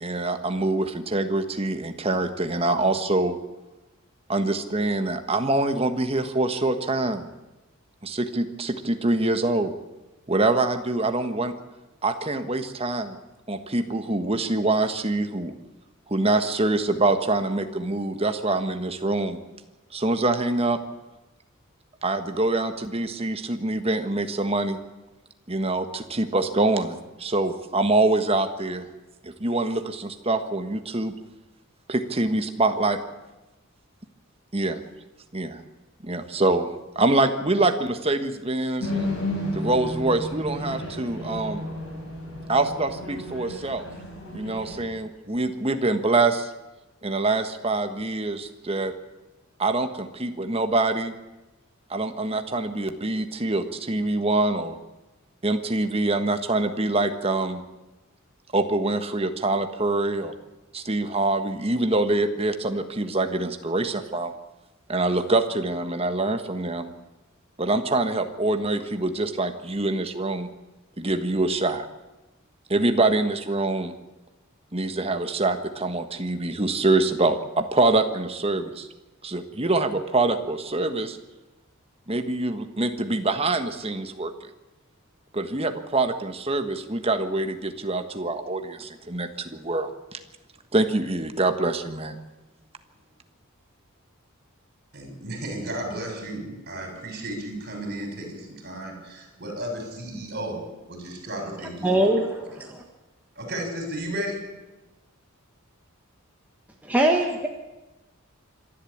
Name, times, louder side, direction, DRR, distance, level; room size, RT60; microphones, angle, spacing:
voice 1, 0.0-3.4 4.3-7.3 8.0-9.7 10.3-11.5 12.0-13.2 13.5-15.5 16.1-19.4 19.9-20.8 22.0-24.8 25.5-28.9 29.2-31.1 31.9-33.0 34.5-34.8 35.3-35.6 36.0-36.7 36.9-39.1 39.5-41.6 42.5-43.8 44.3-46.5 47.0-48.9 49.6-51.2 51.9-54.8 55.4-57.6 58.5-60.3 60.7-64.3 64.9-66.9 67.6-70.5 71.0-71.8 72.7-73.9 74.7-78.9 79.2-81.2 82.1-84.3 85.3-90.2 90.7-92.2, right 2 dB, 25° right, 8 dB, 1.4 m, -25 dB
sound 1, 38.8-44.9, left 1 dB, 50° left, 7.1 m, -33 dB
voice 2, 94.9-100.6 100.9-102.0 103.3-104.4, right 1 dB, 45° right, 3 dB, 6.8 m, -33 dB
voice 3, 101.4-102.8 106.8-107.5, right 1 dB, 5° right, 0 dB, 1.5 m, -23 dB
26.0 x 12.0 x 8.7 m, 1.0 s
head